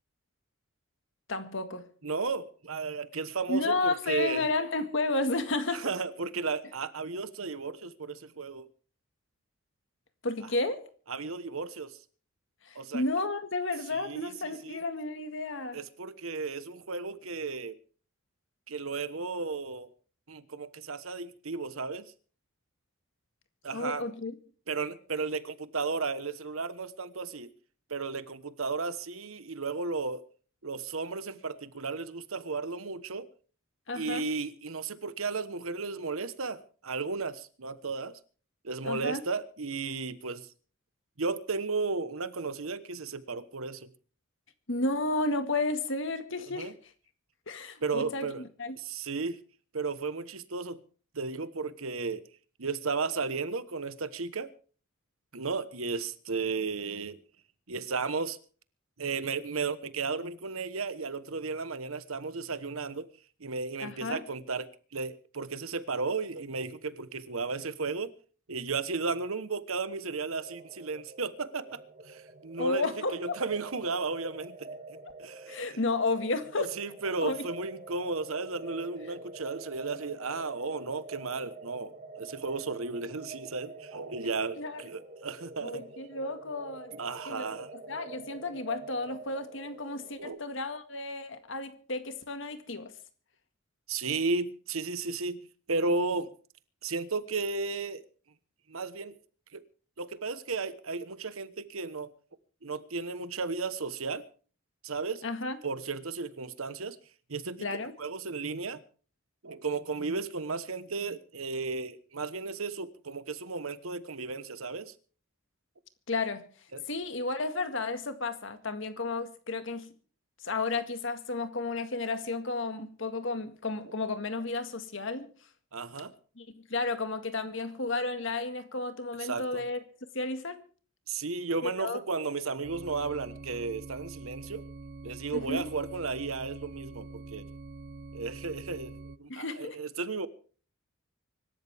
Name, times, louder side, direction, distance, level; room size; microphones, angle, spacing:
voice 1, 1.3-1.9 3.5-5.9 10.2-10.8 12.6-15.8 23.7-24.3 33.9-34.3 38.8-39.2 44.7-46.7 47.5-48.3 48.6-48.8 63.8-64.2 72.6-73.4 75.5-76.7 77.2-77.5 84.6-84.8 85.6-86.9 87.3-87.5 87.9-92.9 105.2-105.6 107.6-107.9 116.1-116.5 116.9-119.9 120.4-125.3 126.4-129.8 130.1-130.6 131.6-132.0 135.3-135.7 139.3-139.8, left 3 dB, 65° left, 1.9 m, -32 dB
voice 2, 2.0-4.5 5.7-8.7 11.1-12.0 12.7-13.0 13.9-14.8 15.7-17.8 18.7-19.9 20.3-22.1 23.6-24.1 24.7-27.5 27.9-30.2 30.6-33.3 34.0-38.2 38.6-40.5 41.2-43.9 46.5-46.7 47.8-48.4 48.8-49.4 49.7-50.8 51.1-52.2 52.6-54.5 55.3-57.2 57.7-58.4 59.0-63.1 63.4-68.1 68.5-71.8 72.1-74.7 75.2-75.8 76.6-85.9 87.0-87.7 90.2-90.4 93.9-95.4 95.7-96.3 96.8-98.0 98.7-99.2 99.5-99.6 100.0-102.1 102.6-104.3 104.8-105.2 105.6-107.0 107.3-107.7 108.0-108.8 109.4-114.9 116.7-116.8 125.7-126.1 129.2-129.6 131.1-134.6 135.0-137.4 138.1-140.3, right 4 dB, 80° right, 1.2 m, -34 dB
sound 1, 70.4-90.3, right 2 dB, 35° right, 5.0 m, -47 dB
sound 2, 132.6-139.2, right 3 dB, 55° right, 0.6 m, -45 dB
25.0 x 13.0 x 3.5 m
head